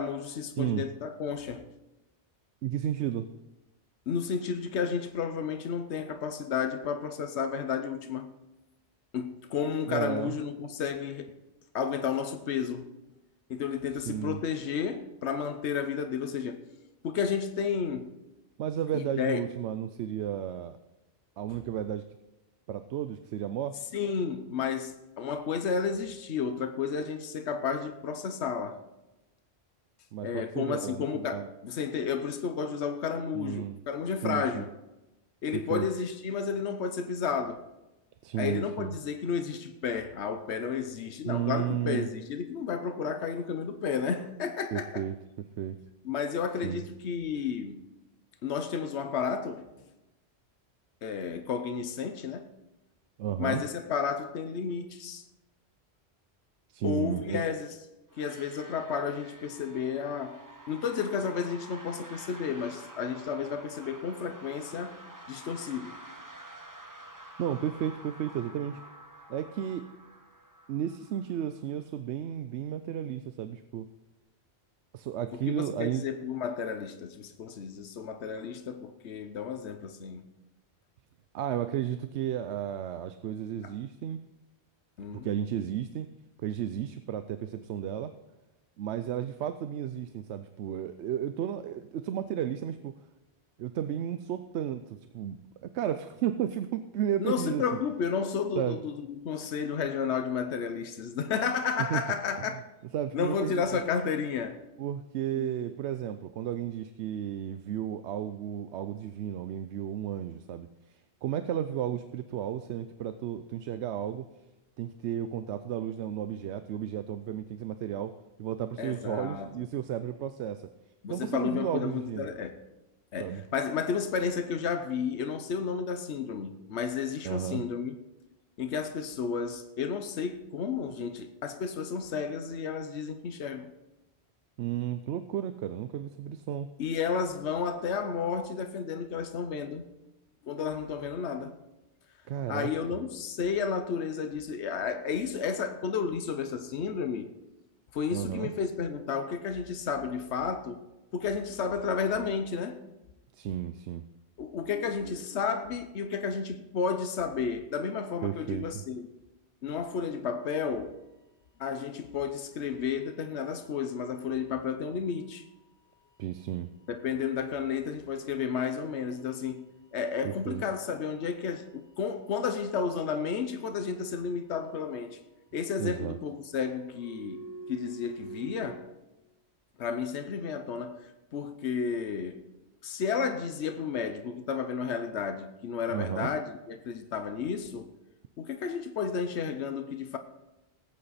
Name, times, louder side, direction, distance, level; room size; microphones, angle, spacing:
voice 1, 0.0-1.6 4.1-8.4 9.1-11.3 11.7-12.9 13.5-16.6 17.0-18.1 18.9-19.4 23.9-28.8 30.2-34.7 35.4-37.6 38.4-45.0 46.0-47.8 48.4-49.7 51.0-52.5 53.4-55.2 56.8-57.8 58.2-65.0 65.3-66.0 75.3-80.2 85.0-85.3 97.2-102.6 103.1-104.6 105.3-105.5 118.8-119.5 121.0-122.6 123.1-127.9 128.6-133.7 136.8-139.9 140.4-141.6 142.5-147.3 147.9-150.8 151.1-152.8 154.4-159.0 159.6-161.0 161.6-165.4 166.9-175.2 175.5-178.9 179.8-182.5 182.8-187.9 188.4-190.2, left 6 dB, 85° left, 1.1 m, -32 dB
voice 2, 2.6-3.3 9.9-10.4 13.9-14.4 18.6-20.8 21.4-22.0 22.7-23.9 30.1-31.5 33.3-33.8 34.2-34.7 35.5-35.9 38.2-38.9 41.3-42.1 44.7-45.1 45.6-45.8 46.6-46.8 53.2-53.6 56.7-57.4 67.4-68.8 69.3-69.9 70.7-73.9 74.9-76.1 81.3-84.2 85.2-86.1 86.4-88.1 88.8-92.9 93.6-97.8 98.6-98.8 101.9-102.0 102.9-103.6 104.8-114.3 114.8-118.1 118.4-120.7 121.1-122.3 123.2-123.4 127.2-127.6 134.6-136.7 142.3-142.7 148.1-148.5 153.3-154.0 158.2-158.7 166.2-166.7 170.2-170.6 175.8-176.2 185.9-186.3, right 10 dB, 90° right, 0.9 m, -33 dB
sound 1, 58.1-71.8, right 1 dB, 20° right, 1.1 m, -49 dB
sound 2, 160.4-160.5 162.5-166.4 166.7-167.7 168.3-169.2 169.8-170.7 170.9-171.9 176.7-178.8, right 3 dB, 55° left, 2.7 m, -49 dB
19.5 x 8.5 x 4.1 m
omnidirectional pair, 1.1 m